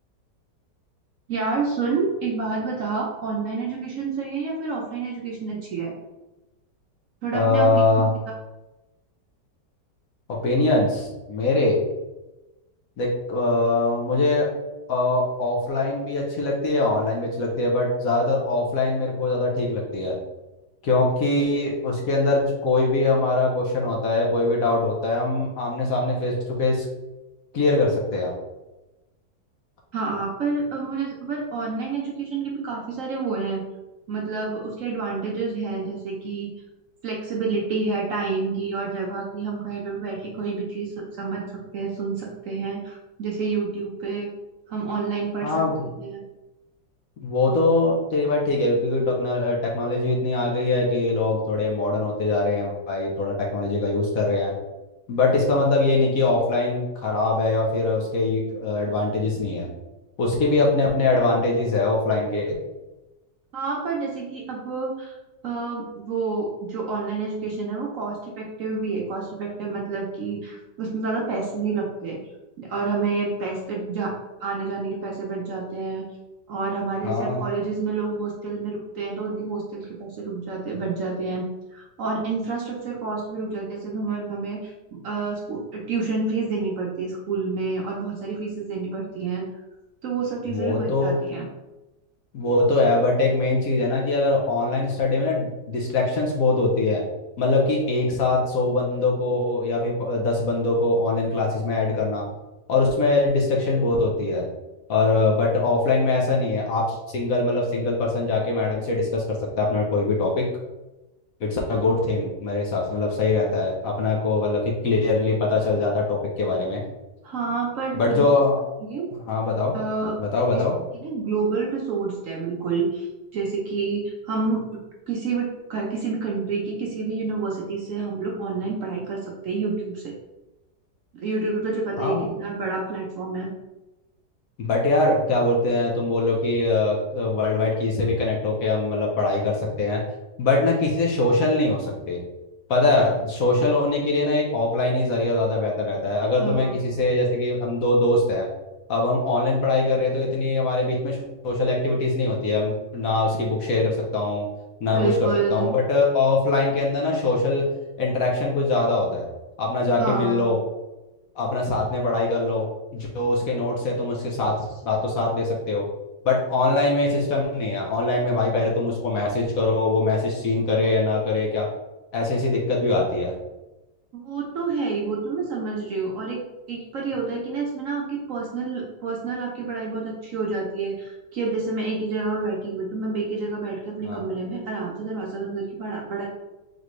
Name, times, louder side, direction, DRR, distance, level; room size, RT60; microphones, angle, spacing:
voice 1, 1.3-5.9 7.2-8.0 29.9-33.6 34.1-36.5 37.0-41.4 41.7-44.3 44.7-46.2 63.5-65.2 65.4-72.2 72.6-74.1 74.4-76.1 76.5-89.4 90.0-91.5 117.2-118.3 118.9-119.1 119.7-120.1 120.5-120.6 120.9-123.1 123.3-124.8 125.1-130.1 131.1-133.5 146.4-146.8 154.9-155.7 160.0-160.6 174.1-176.4 176.7-186.3, right 4 dB, 60° right, -2 dB, 0.9 m, -28 dB
voice 2, 7.3-8.1 10.4-11.8 13.0-14.5 14.9-20.1 20.8-26.8 27.5-28.3 45.4-45.9 47.2-54.5 55.1-59.7 60.2-62.6 77.0-77.4 90.5-91.2 92.3-97.0 97.4-102.3 102.7-104.5 104.9-109.2 109.6-110.5 111.4-116.8 117.9-118.7 119.3-119.8 120.2-120.8 132.0-132.3 134.6-140.0 140.4-142.2 142.7-148.5 148.9-154.5 154.8-157.7 158.0-159.2 159.6-160.6 161.4-162.7 162.9-164.5 164.8-165.8 166.2-171.7 172.1-173.4 184.1-184.2, left 2 dB, 65° left, -2 dB, 1.0 m, -22 dB
4.1 x 3.1 x 3.0 m, 1.0 s
omnidirectional pair, 1.9 m